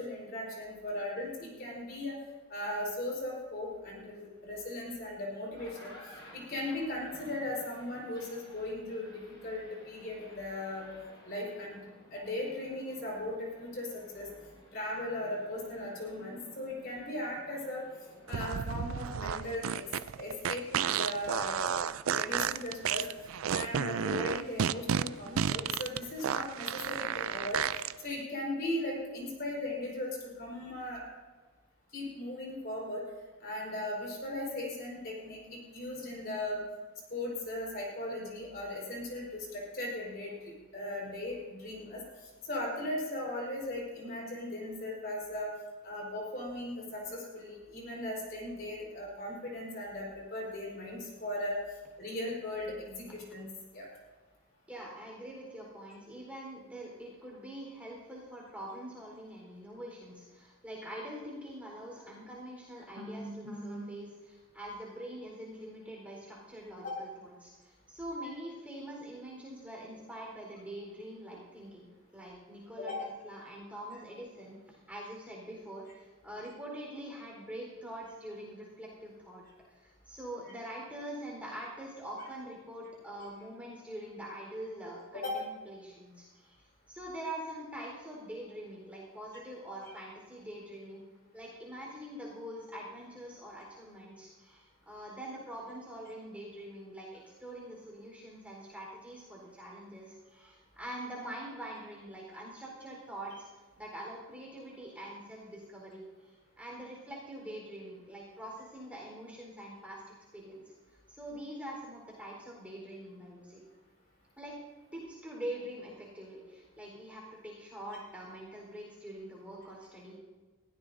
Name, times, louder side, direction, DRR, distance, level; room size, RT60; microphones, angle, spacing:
voice 1, 0.0-2.2 2.5-5.9 6.3-10.9 11.2-11.8 12.1-14.3 14.7-17.8 18.3-19.8 20.2-21.6 22.1-23.1 23.5-27.6 28.0-31.0 31.9-33.0 33.4-36.6 37.1-42.0 42.5-45.5 45.8-51.6 52.0-53.5 53.7-53.9 72.8-73.0 85.1-85.3, left 1 dB, 45° left, -2 dB, 4.6 m, -38 dB
sound 1, 5.4-18.8, equal, 20° left, 5.4 m, -56 dB
sound 2, 18.3-27.9, right 8 dB, 75° right, 0.4 m, -32 dB
voice 2, 54.7-71.9 72.1-86.6 86.9-91.0 91.3-103.3 103.8-110.0 110.3-110.6 111.1-113.6 114.4-114.5 114.9-120.2, right 1 dB, 5° right, -3 dB, 4.2 m, -44 dB
21.5 x 16.0 x 2.7 m, 1.3 s
head